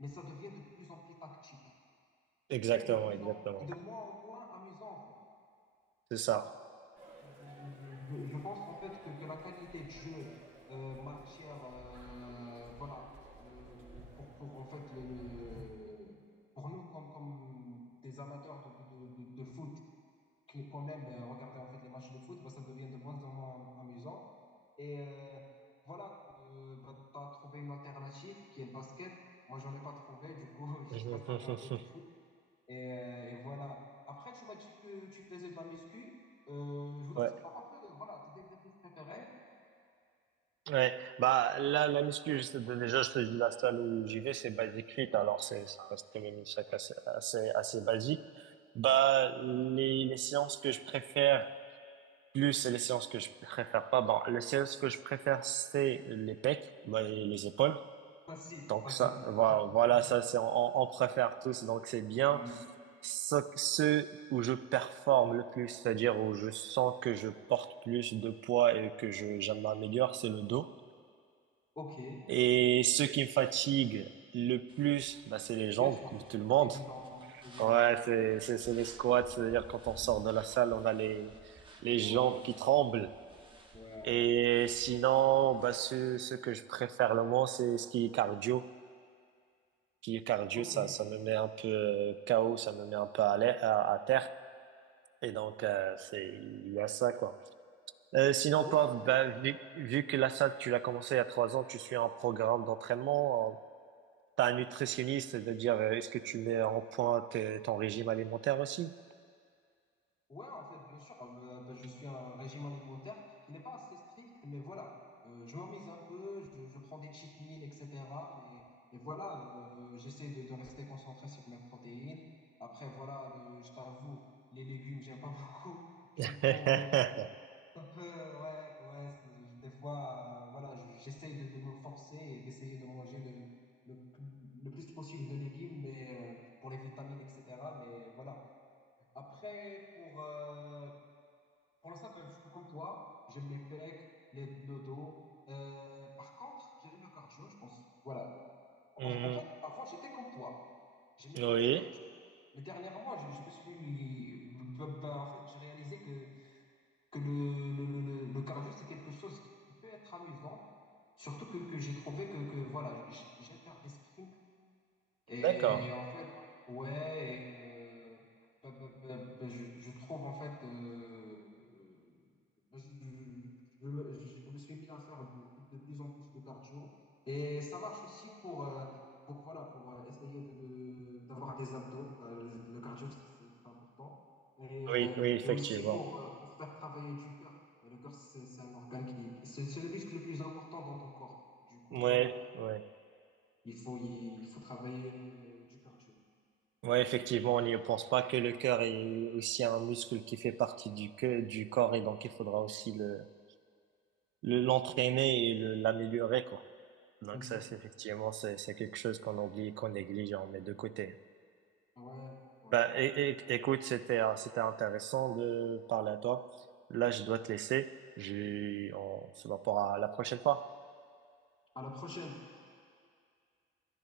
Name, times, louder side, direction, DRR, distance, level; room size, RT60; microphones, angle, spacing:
voice 1, 0.0-1.7 2.7-5.2 6.3-6.5 7.2-10.4 10.7-16.2 16.6-19.8 20.5-24.2 24.8-25.6 25.8-32.0 32.7-36.2 36.5-39.3 58.3-59.3 62.3-62.6 71.8-72.3 75.8-76.1 76.6-78.2 82.0-82.4 83.7-84.2 90.5-91.0 98.6-98.9 110.3-113.2 113.5-115.0 115.2-122.3 122.6-125.9 126.1-127.3 127.7-133.5 133.8-138.4 139.1-141.0 141.8-144.0 144.3-145.2 145.5-148.3 149.0-150.7 151.2-151.9 152.5-156.6 157.1-159.4 159.8-160.6 161.2-164.4 165.3-168.3 168.6-172.3 172.7-177.0 177.3-184.2 184.6-192.7 193.6-196.2 197.5-197.7 207.3-207.7 212.0-212.9 221.7-222.4, left 2 dB, 30° left, -6 dB, 2.8 m, -46 dB
voice 2, 2.5-3.6 6.1-6.4 30.9-31.8 37.2-37.3 40.7-48.5 48.7-51.5 52.3-57.9 58.7-62.4 63.0-70.7 72.3-76.0 76.3-76.8 77.6-81.3 81.8-83.1 84.1-88.6 90.0-94.3 95.2-97.4 98.1-103.6 104.4-108.9 126.2-127.3 149.0-149.4 151.3-151.9 165.4-165.8 184.9-186.0 191.9-192.9 196.8-203.3 204.4-206.6 207.2-207.7 208.0-211.1 212.7-216.5 216.9-220.7, right 12 dB, 70° right, 15 dB, 0.4 m, -31 dB
sound 1, 6.9-15.6, right 1 dB, 45° right, 2.8 m, -55 dB
sound 2, 74.7-86.0, right 2 dB, 25° right, 1.2 m, -56 dB
26.0 x 10.5 x 2.6 m, 2.2 s
cardioid pair, 90°, 20 cm